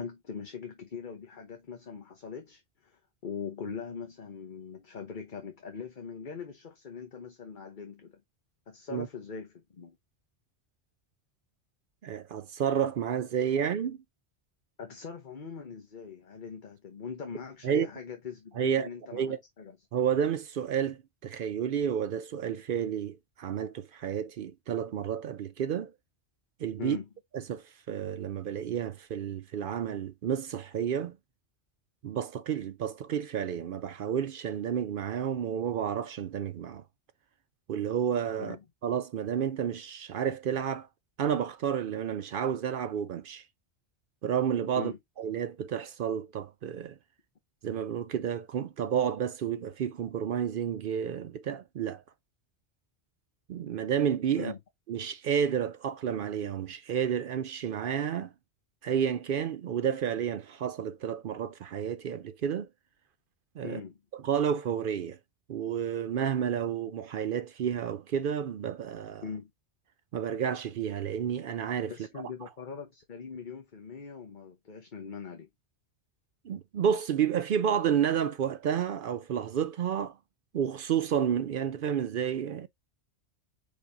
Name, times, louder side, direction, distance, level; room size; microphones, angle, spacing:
voice 1, 0.0-8.2 8.7-10.0 14.8-19.8 26.8-27.1 38.4-38.6 44.7-45.0 54.4-54.6 63.6-64.0 69.2-69.5 71.9-75.5, left 6 dB, 45° left, 1.2 m, -41 dB
voice 2, 12.0-14.0 17.6-17.9 18.6-19.4 19.9-25.9 26.6-27.0 27.5-31.2 32.0-36.8 37.7-38.6 38.8-40.9 41.2-43.4 44.2-44.9 45.2-47.0 47.6-52.0 53.5-54.5 54.9-58.3 58.8-62.7 63.6-63.8 64.2-65.2 65.5-69.2 70.1-71.9 76.4-80.1 80.5-82.7, right 8 dB, 60° right, 0.6 m, -30 dB
5.3 x 5.1 x 3.9 m
omnidirectional pair, 1.2 m